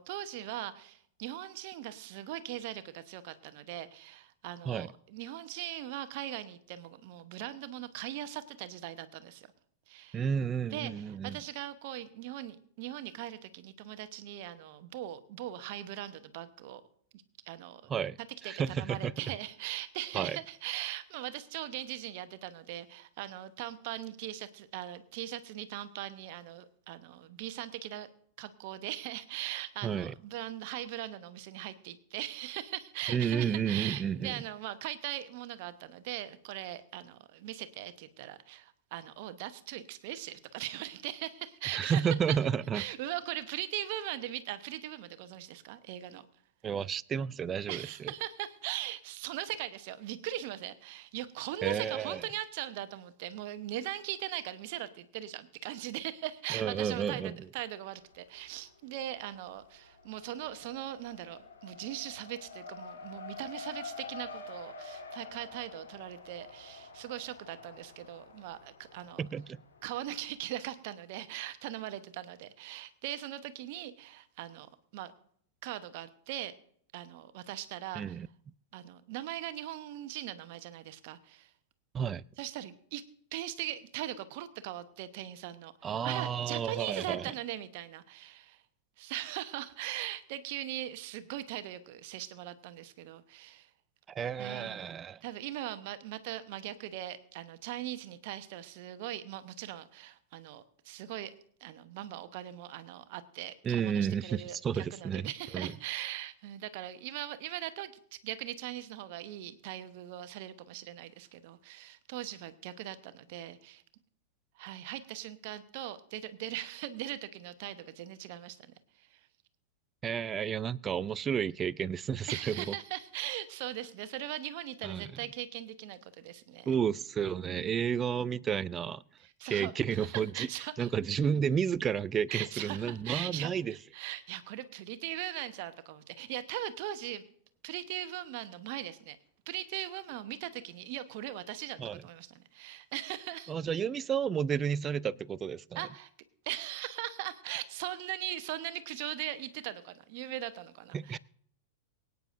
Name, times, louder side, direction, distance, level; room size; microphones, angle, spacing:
voice 1, 0.0-9.5 9.9-10.2 10.7-16.8 17.5-28.1 28.4-42.4 42.7-46.3 47.7-69.2 69.8-74.7 74.9-75.1 75.6-76.5 76.9-78.2 78.7-81.5 82.4-83.0 83.3-88.6 89.0-93.7 94.4-94.9 95.2-101.3 101.6-113.8 114.6-118.7 119.0-119.2 122.3-126.7 127.5-127.7 129.2-130.9 132.3-137.3 137.6-139.2 139.5-143.5 145.7-146.1 146.4-151.2, right 13 dB, 50° right, 1.0 m, -40 dB
voice 2, 10.1-11.4 17.9-18.2 18.4-19.1 20.1-20.4 29.8-30.1 33.1-34.4 41.7-42.8 46.6-48.1 51.6-52.2 56.5-57.4 69.2-69.6 77.9-78.3 81.9-82.2 85.8-87.2 94.1-95.2 103.6-105.7 120.0-122.7 124.8-125.1 126.7-129.0 129.5-130.5 130.8-133.8 141.8-142.0 143.5-145.8 150.9-151.2, right 7 dB, 25° right, 0.4 m, -31 dB
Race car auto racing, 58.0-58.7 59.0-70.4, left 4 dB, 75° left, 1.8 m, -48 dB
23.5 x 9.3 x 2.6 m
figure-of-eight pair, 95°, 0 cm